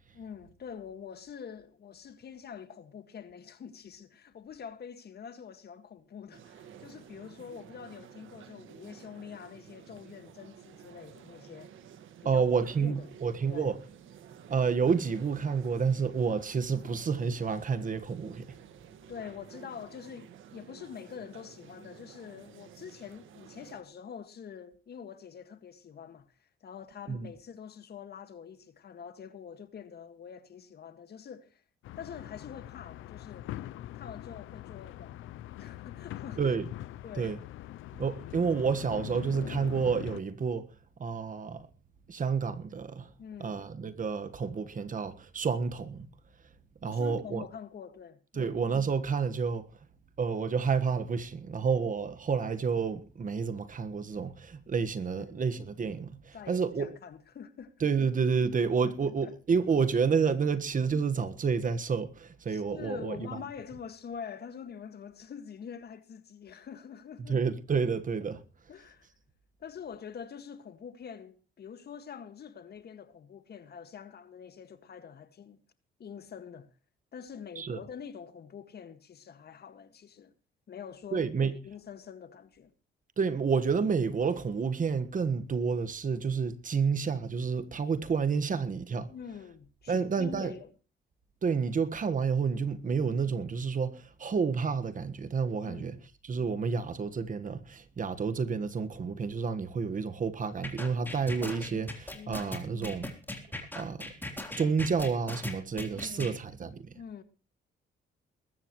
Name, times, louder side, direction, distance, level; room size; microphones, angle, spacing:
voice 1, 0.1-11.7 12.2-12.4 12.8-13.1 13.5-13.7 19.1-31.6 32.0-33.5 33.9-36.4 37.0-37.4 43.2-43.6 46.8-48.5 55.2-55.5 56.3-57.8 58.6-58.9 59.2-59.3 62.5-67.4 68.7-69.1 69.6-75.6 76.0-76.7 77.1-80.3 80.7-82.7 89.1-90.7 95.6-96.1 101.4-102.6 105.9-106.5 106.9-107.2, left 7 dB, 55° left, 1.9 m, -45 dB
sound 1, 6.3-23.8, right 8 dB, 80° right, 1.7 m, -52 dB
voice 2, 12.2-13.8 14.5-18.5 27.1-27.3 36.4-36.6 37.2-37.4 38.0-40.7 41.0-41.7 42.1-43.1 43.4-46.1 46.8-47.4 48.3-49.6 50.2-56.9 57.8-63.4 67.3-68.4 77.5-77.8 81.1-81.5 83.2-89.1 89.9-90.5 91.4-96.0 96.2-103.1 103.7-104.1 104.6-106.9, right 5 dB, 40° right, 1.6 m, -29 dB
sound 2, 31.8-40.2, left 14 dB, 85° left, 0.6 m, -43 dB
sound 3, 100.6-106.3, left 2 dB, 10° left, 3.8 m, -38 dB
21.5 x 13.0 x 3.2 m
cardioid pair, 90°, 20 cm